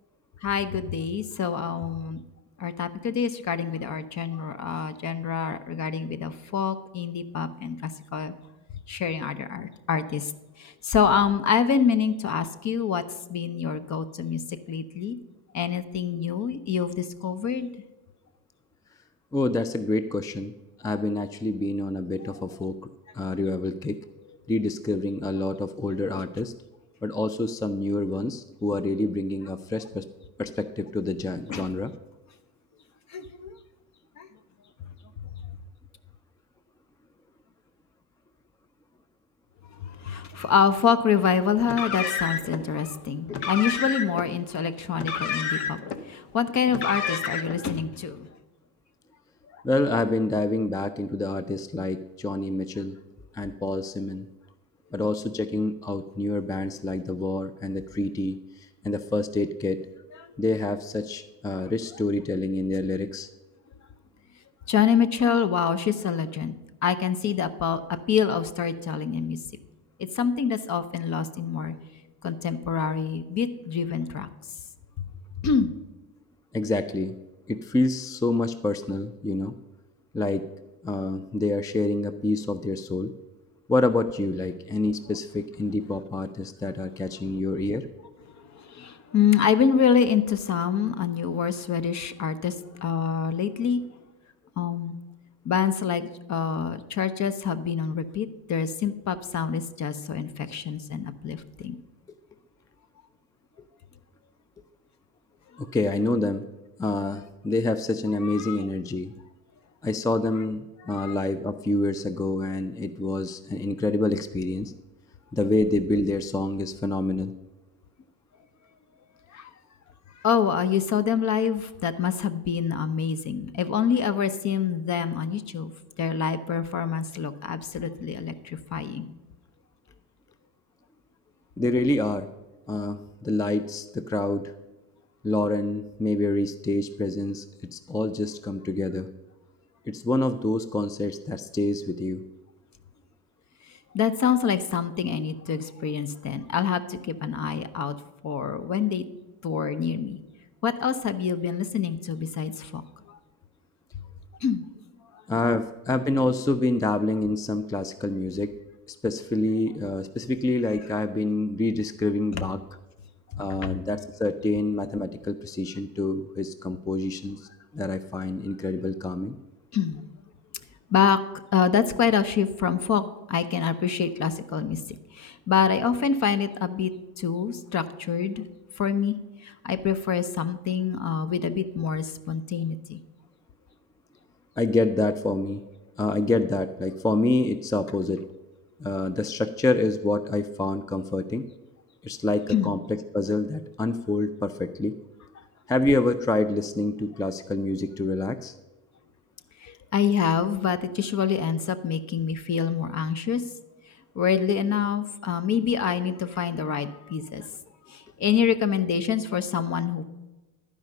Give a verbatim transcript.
Hi, good day. So, um, our topic today is regarding with our genre, uh, genre regarding with the folk, indie pop, and classical, sharing other art artists. So, um, I've been meaning to ask you what's been your go-to music lately? Anything new you've discovered? Oh, that's a great question. I've been actually been on a bit of a folk uh, revival kick, rediscovering a lot of older artists, but also some newer ones who are really bringing a fresh pers- perspective to the ja- genre. F- Uh, folk revival, huh? That sounds interesting. I'm usually more into electronic or indie pop. What kind of artist are you listening to? Well, I've been diving back into the artists like Johnny Mitchell and Paul Simon, but also checking out newer bands like The War and The Treaty and The First Aid Kit. They have such uh, rich storytelling in their lyrics. Johnny Mitchell, wow, she's a legend. I can see the appeal appeal of storytelling in music. It's something that's often lost in more contemporary, beat driven tracks. Exactly. It feels so much personal, you know, like uh, they are sharing a piece of their soul. What about you? Like any specific indie pop artists that are catching your ear? Mm, I've been really into some uh, newer Swedish artists uh, lately. Um, bands like uh, Churches have been on repeat. Their synth pop sound is just so infectious and uplifting. Okay, I know them. Uh, they have such an amazing energy. I saw them uh, live a few years ago and it was an incredible experience. The way they build their song is phenomenal. Oh, uh, you saw them live? That must have been amazing. I've only ever seen them on YouTube. Their live performance looked absolutely electrifying. They really are. Uh, the lights, the crowd, Lauren Mayberry's stage presence, it's all just come together. It's one of those concerts that stays with you. That sounds like something I need to experience then. I'll have to keep an eye out for when they tour near me. What else have you been listening to besides folk? I've, I've been also been dabbling in some classical music, specifically, uh, specifically like I've been rediscovering Bach. Uh, that's a certain mathematical precision to his compositions that I find incredible calming. But uh, that's quite a shift from folk. I can appreciate classical music, but I often find it a bit too structured for me. I prefer something uh, with a bit more spontaneity. I get that for me. Uh, I get that. Like for me, it's opposite. Uh, the structure is what I found comforting. It's like a complex puzzle that unfolds perfectly. Have you ever tried listening to classical music to relax? I have, but it usually ends up making me feel more anxious. Weirdly enough, uh, maybe I need to find the right pieces. Any recommendations for someone who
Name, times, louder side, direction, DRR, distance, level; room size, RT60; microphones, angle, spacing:
voice 1, 0.4-2.2 2.6-8.3 8.9-10.3 10.6-13.0 13.3-14.4 14.7-15.2 15.5-17.7 26.0-26.2 31.5-31.7 33.1-33.5 34.2-34.3 39.8-45.8 46.1-48.3 64.7-66.5 66.8-69.4 70.1-71.7 72.2-74.3 75.0-75.1 75.4-75.7 88.5-92.5 92.8-93.8 94.6-95.0 95.4-101.8 108.2-108.6 110.9-111.2 119.3-119.5 120.2-125.7 126.0-129.1 143.9-147.9 148.2-149.0 149.4-150.2 150.6-152.8 153.1-153.2 154.4-154.6 163.6-163.8 169.7-170.1 170.9-171.2 171.5-174.8 175.1-176.9 177.2-178.4 178.8-179.2 179.4-183.0 192.5-192.7 199.6-203.4 204.2-207.5 207.9-210.0, left 7 dB, 40° left, 14 dB, 0.8 m, -26 dB
voice 2, 19.3-20.5 20.8-22.8 23.1-24.0 24.5-26.5 27.0-30.0 30.4-31.9 43.3-43.4 49.6-53.0 53.3-54.3 54.9-59.8 60.4-63.3 76.5-77.2 77.5-79.5 80.1-80.4 80.8-83.1 83.7-87.9 105.6-106.4 106.8-109.1 109.8-114.7 115.3-117.3 131.6-132.3 132.7-134.5 135.2-139.1 139.9-142.2 155.3-158.5 158.9-162.6 163.4-167.5 167.7-169.4 184.6-185.6 186.0-188.2 188.8-191.5 192.0-195.0 195.7-198.5, left 2 dB, 10° left, 12 dB, 0.4 m, -27 dB
Car, 41.6-42.6 43.3-44.3 44.9-46.0 46.7-47.6, left 7 dB, 75° left, 1.0 m, -29 dB
12.0 x 5.0 x 6.6 m, 1.1 s
supercardioid pair, 90°, 42 cm